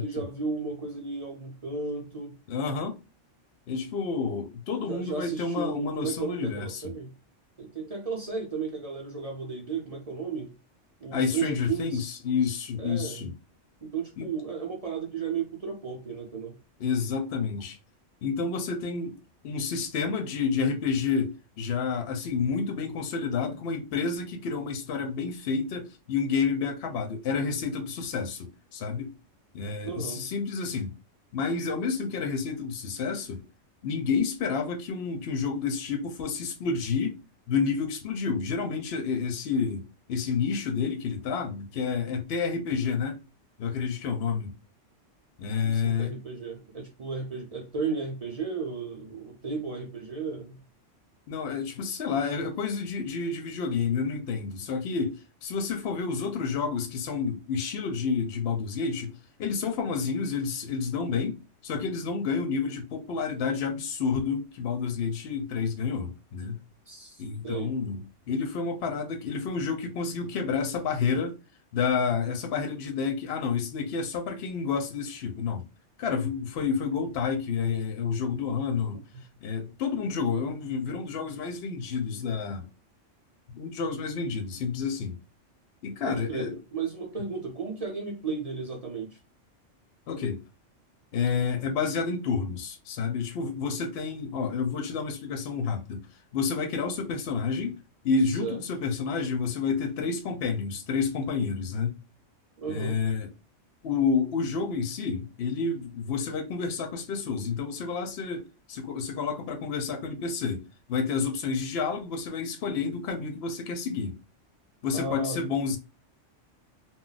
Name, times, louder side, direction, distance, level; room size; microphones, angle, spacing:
voice 1, 0.0-2.4 4.9-7.1 7.6-10.5 11.0-12.1 12.8-13.3 13.8-16.6 29.8-30.3 45.6-50.6 66.9-67.7 79.1-79.2 86.0-89.2 98.3-98.6 102.6-103.0 114.9-115.4, right 5 dB, 40° right, 0.6 m, -34 dB
voice 2, 2.5-3.0 3.7-6.9 11.1-13.3 14.2-14.3 16.8-17.8 18.2-19.2 19.4-29.1 29.5-30.9 31.3-33.4 33.8-37.2 37.5-43.2 43.6-44.6 45.4-46.1 51.3-66.6 67.2-71.4 71.7-75.6 76.0-79.0 79.4-82.7 83.5-85.2 85.8-86.6 90.1-90.4 91.1-96.0 96.3-97.8 98.0-102.0 102.7-103.3 103.8-110.6 110.9-114.2 114.8-115.8, left 5 dB, 60° left, 0.7 m, -29 dB
2.3 x 2.0 x 3.8 m
omnidirectional pair, 1.3 m